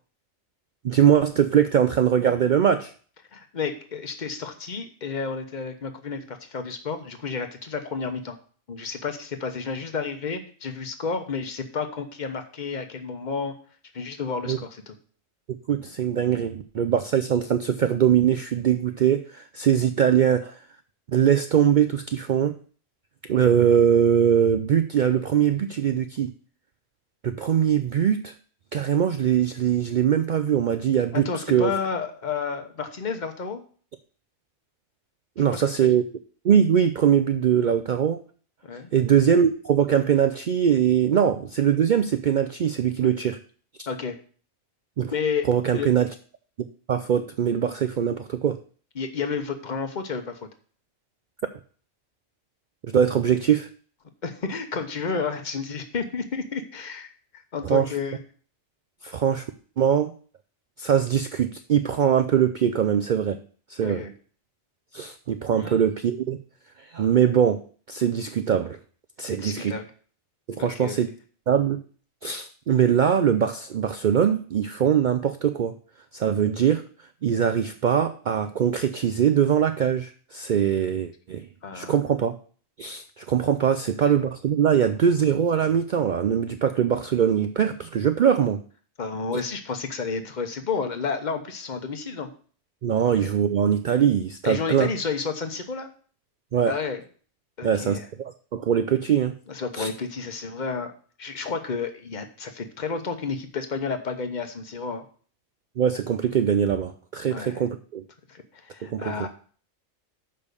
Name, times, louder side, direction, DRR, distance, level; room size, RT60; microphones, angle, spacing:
voice 1, 0.8-2.9 14.5-14.6 15.5-20.6 21.1-22.5 23.2-26.3 27.2-28.3 28.7-31.7 35.4-36.0 36.4-38.2 38.9-43.4 45.0-45.1 45.5-46.1 46.6-48.6 52.8-53.7 57.6-58.0 59.0-59.5 59.8-60.1 60.8-63.4 63.7-64.1 64.9-66.4 66.8-67.6 67.9-68.8 69.2-69.8 70.5-71.1 71.5-71.8 72.2-75.7 76.1-76.8 77.2-81.5 81.7-82.4 82.8-88.6 89.3-89.4 92.8-94.9 96.5-96.7 97.6-99.3 99.8-99.9 105.8-108.0 108.8-109.3, right 8 dB, 85° right, 9 dB, 0.4 m, -22 dB
voice 2, 3.3-8.4 8.7-13.5 13.9-14.9 31.1-33.6 35.5-35.9 38.6-38.9 43.0-43.1 43.9-44.1 45.1-45.5 45.7-45.9 49.0-50.4 54.2-57.1 57.5-58.2 63.8-64.1 65.6-65.7 69.3-69.9 70.6-71.0 81.6-82.0 89.0-92.3 94.4-95.9 96.7-97.0 97.6-98.1 99.5-100.9 101.2-105.0 107.3-107.6 108.3-109.3, left 5 dB, 35° left, 7 dB, 1.0 m, -31 dB
6.8 x 5.3 x 6.7 m, 0.43 s
omnidirectional pair, 1.4 m